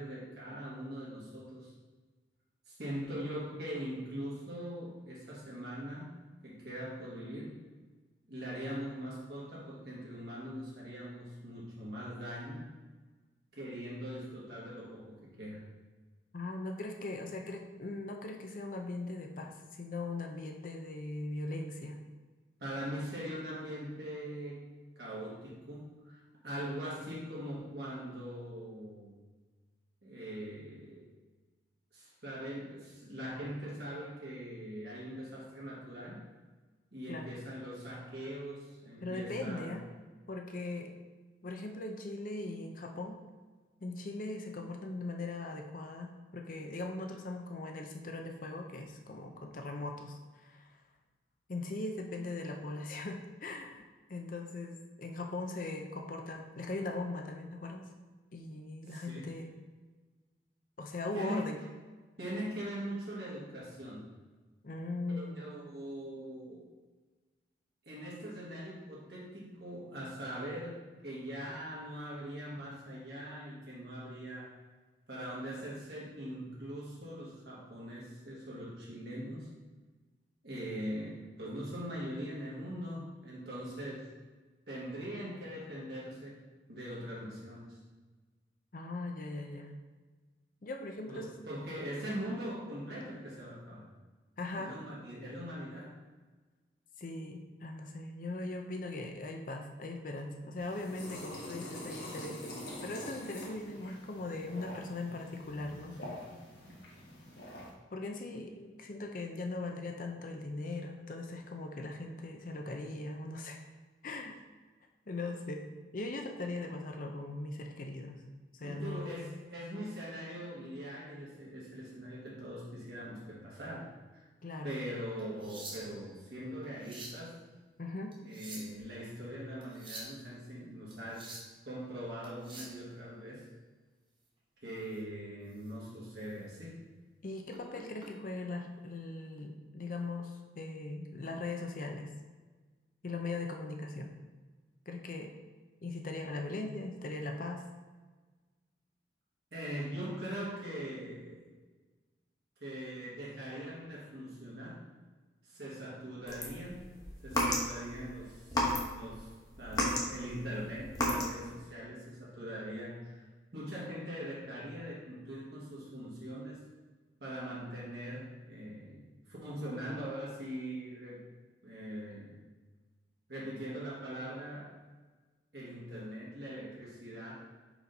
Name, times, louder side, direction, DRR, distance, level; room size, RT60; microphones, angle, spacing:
voice 1, 0.0-1.7 2.7-6.1 6.4-7.6 8.3-12.7 13.5-15.6 22.6-29.1 30.0-31.0 31.9-36.2 36.9-39.7 58.9-59.4 61.1-61.5 62.2-64.1 65.2-66.6 67.8-74.5 75.1-79.5 80.4-84.1 84.7-86.4 86.7-87.8 91.1-93.8 94.6-96.0 118.6-124.2 124.6-127.4 128.2-131.3 131.6-133.5 134.6-136.8 149.5-151.5 152.6-154.8 155.4-156.8 157.2-158.7 158.9-159.3 159.6-163.2 163.5-166.7 167.2-171.2 171.6-172.3 173.3-174.8 175.5-177.3, equal, 60° right, -6 dB, 1.5 m, -42 dB
voice 2, 16.3-22.0 37.1-37.3 39.0-39.9 40.3-40.9 41.4-43.2 43.8-50.8 51.5-53.8 54.1-57.9 58.3-59.5 60.8-61.6 64.6-65.4 88.7-89.7 90.6-91.3 94.4-94.8 97.0-106.0 107.9-113.6 114.0-114.4 115.1-115.6 115.9-118.2 118.5-119.1 124.4-124.8 127.8-128.2 137.2-142.1 143.0-144.1 144.9-145.3 145.8-147.6, left 2 dB, 50° left, 3 dB, 0.5 m, -40 dB
sound 1, 100.6-107.7, left 1 dB, 65° left, 1.5 m, -46 dB
sound 2, 125.2-126.1 126.6-127.2 128.1-128.8 129.6-130.2 130.9-131.6 132.2-132.8 134.8-135.0 135.5-135.7 136.2-136.3 137.5-138.1 139.2-139.4, right 2 dB, 30° right, 1.0 m, -47 dB
sound 3, 156.3-158.0 158.5-159.1 159.5-161.4, left 1 dB, 20° left, 1.0 m, -32 dB
5.1 x 5.0 x 3.9 m, 1.3 s
head